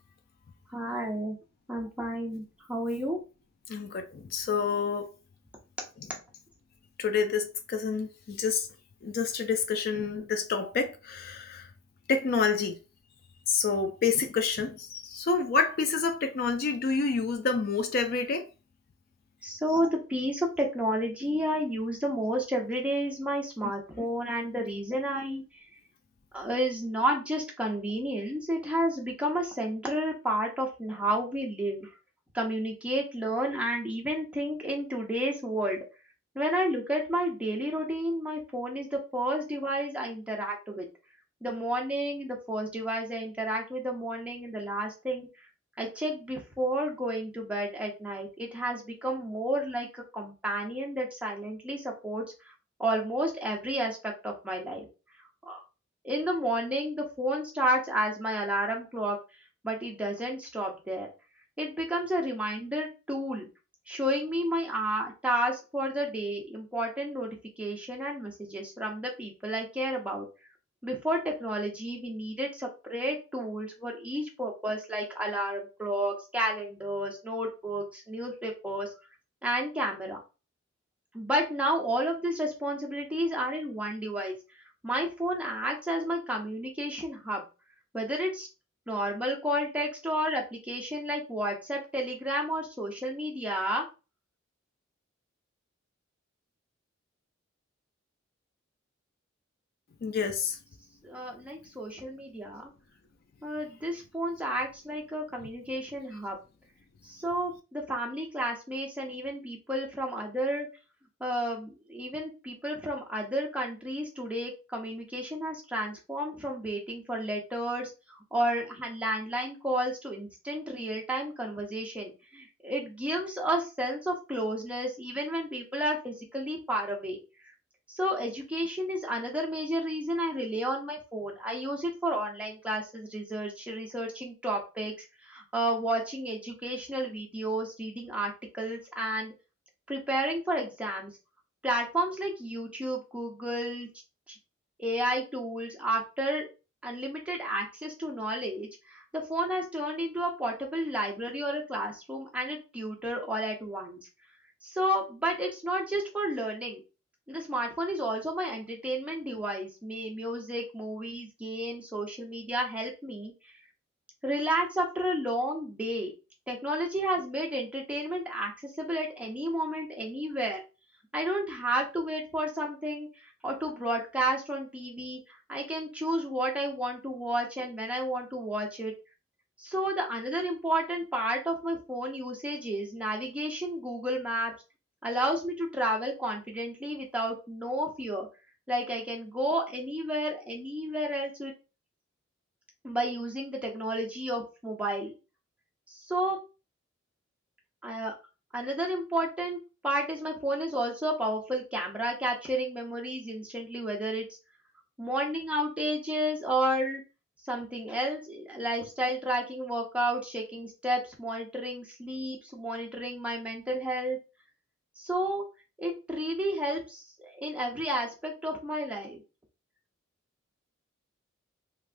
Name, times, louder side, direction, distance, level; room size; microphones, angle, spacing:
voice 1, 0.7-1.4 1.7-2.4 2.7-3.2 19.4-25.4 26.3-31.9 32.3-35.8 36.3-40.8 41.4-45.3 45.8-52.5 52.8-54.9 55.5-55.6 56.0-59.2 59.6-61.1 61.6-63.5 63.9-70.3 70.8-78.9 79.4-80.2 81.1-84.3 84.8-87.4 87.9-88.5 88.9-93.8 101.0-102.7 103.4-106.4 107.0-110.7 111.2-127.2 127.9-134.9 135.2-139.3 139.9-141.1 141.6-143.9 144.3-144.4 144.8-146.5 146.8-154.0 154.6-156.8 157.3-163.3 164.2-166.1 166.5-170.6 171.1-175.2 175.5-178.9 179.6-184.5 185.0-188.3 188.7-191.5 192.8-195.1 195.9-196.4 197.8-198.1 198.5-204.3 205.0-207.0 207.5-214.2 215.0-215.4 215.8-219.2, right 1 dB, 5° right, 0.7 m, -31 dB
voice 2, 3.7-5.1 7.0-8.7 9.0-11.7 12.1-12.8 13.5-18.5 100.0-100.6, left 5 dB, 50° left, 0.3 m, -28 dB
3.2 x 2.4 x 2.5 m
head